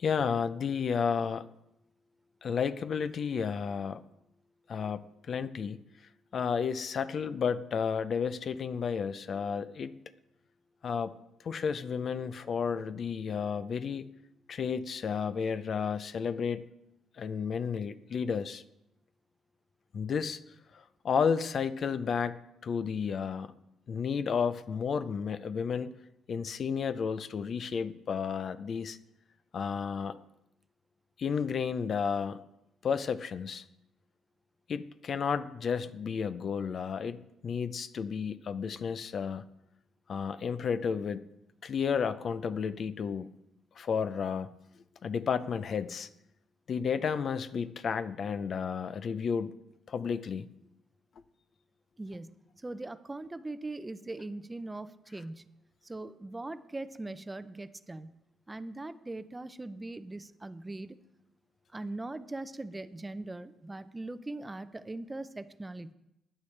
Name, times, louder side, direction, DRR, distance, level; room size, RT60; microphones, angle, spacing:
voice 1, 0.0-1.4 2.4-4.0 4.7-5.8 6.3-9.9 10.8-11.1 11.4-14.1 14.5-16.7 17.2-18.6 19.9-20.4 20.7-23.5 23.9-26.0 26.3-29.0 29.5-30.2 31.2-32.4 32.8-33.6 34.7-39.4 40.1-41.3 41.6-43.3 43.8-44.5 45.0-46.1 46.7-49.6 49.9-50.5, left 6 dB, 55° left, 13 dB, 0.5 m, -32 dB
voice 2, 52.0-55.5 55.8-58.2 58.5-61.0 61.7-65.9, right 2 dB, 15° right, 13 dB, 0.6 m, -41 dB
15.5 x 10.0 x 3.3 m, 0.85 s
cardioid pair, 90°, 0 cm